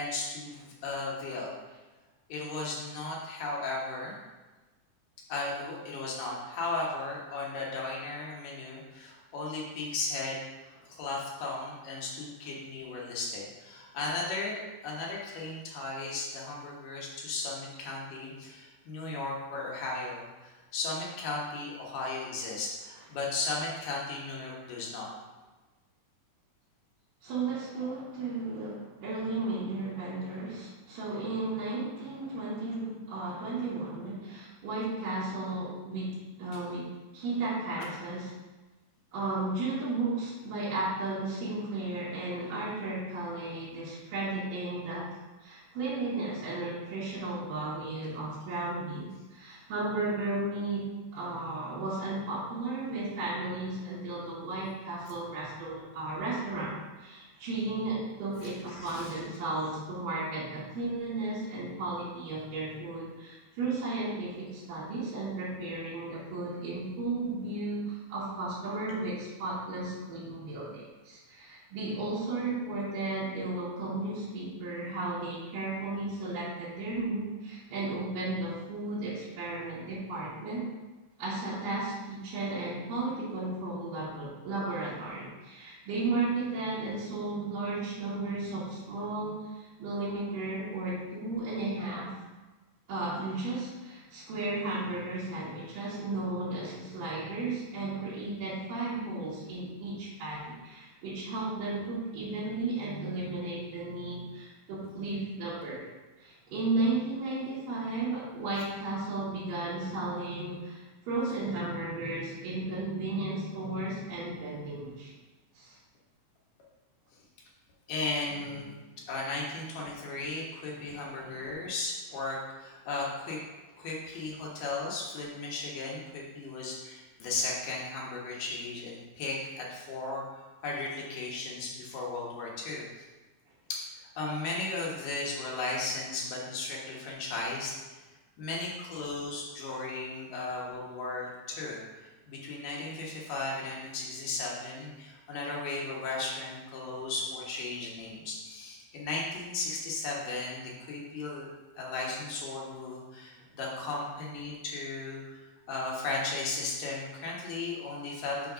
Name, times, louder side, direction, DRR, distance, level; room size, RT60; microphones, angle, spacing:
voice 1, 0.0-1.6 2.3-4.2 5.3-10.4 10.9-25.1 58.7-59.2 117.9-118.7 119.1-123.4 123.8-130.2 130.6-133.1 133.7-133.8 134.2-137.7 138.4-151.5 151.8-155.4 155.7-158.5, left 3 dB, 90° left, -3 dB, 2.9 m, -36 dB
voice 2, 27.2-36.9 37.1-38.3 39.1-45.2 45.4-50.9 51.1-80.7 81.2-92.1 92.9-105.9 106.2-115.1 115.5-115.8 118.5-118.7 119.8-119.9 120.7-120.8 121.2-121.4 153.4-153.5, right 2 dB, 85° right, -10 dB, 3.1 m, -34 dB
7.0 x 3.5 x 5.0 m, 1.2 s
omnidirectional pair, 3.7 m